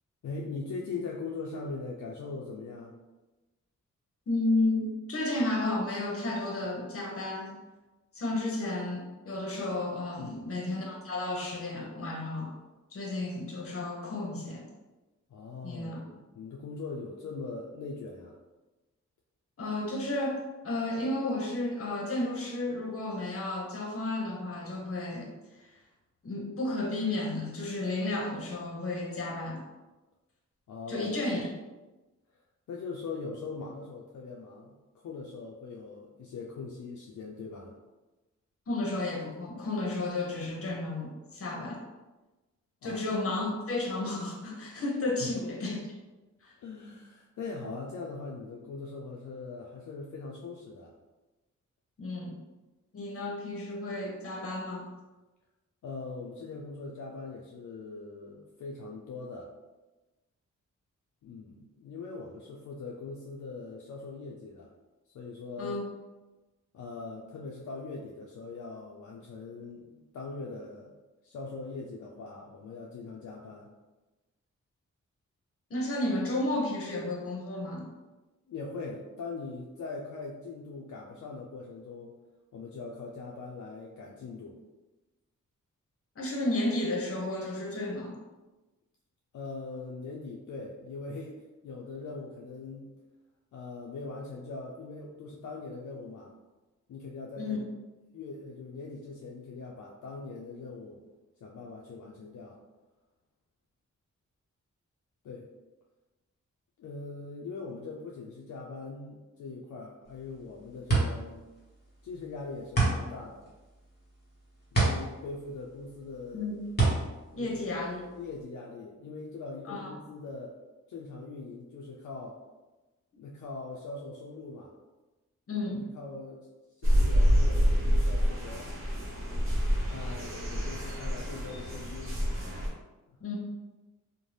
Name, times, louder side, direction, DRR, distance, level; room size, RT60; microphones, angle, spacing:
voice 1, 0.2-2.9 10.2-10.5 15.3-18.4 30.7-31.2 32.7-34.8 35.0-37.7 42.8-43.0 45.2-45.3 46.6-50.9 55.8-59.5 61.2-64.7 65.1-65.8 66.7-70.9 71.2-73.7 78.5-82.1 82.5-84.6 89.3-92.9 93.5-96.3 96.9-97.7 98.1-101.0 101.4-102.6 105.2-105.5 106.8-111.5 112.0-113.5 114.7-116.5 117.3-117.8 118.1-120.6 120.9-122.4 123.2-124.7 125.7-126.5 126.8-128.7 129.9-132.2 133.1-133.2, left 4 dB, 70° left, -3 dB, 0.4 m, -41 dB
voice 2, 4.3-7.6 8.1-12.5 12.9-14.6 15.6-16.0 19.6-25.3 25.6-25.7 26.2-29.6 30.9-31.5 38.7-41.8 42.8-45.9 46.4-46.5 52.0-52.4 52.9-54.9 65.6-65.8 75.7-77.9 86.2-88.2 97.4-97.6 116.3-116.6 117.4-118.0 119.7-119.9 125.5-125.9 133.2-133.4, left 2 dB, 45° left, -1 dB, 0.8 m, -32 dB
sound 1, 110.1-118.4, right 3 dB, 30° left, 1.3 m, -29 dB
sound 2, 126.8-132.7, equal, 45° right, 0.9 m, -27 dB
2.6 x 2.1 x 3.2 m, 1.1 s
cardioid pair, 60°, 31 cm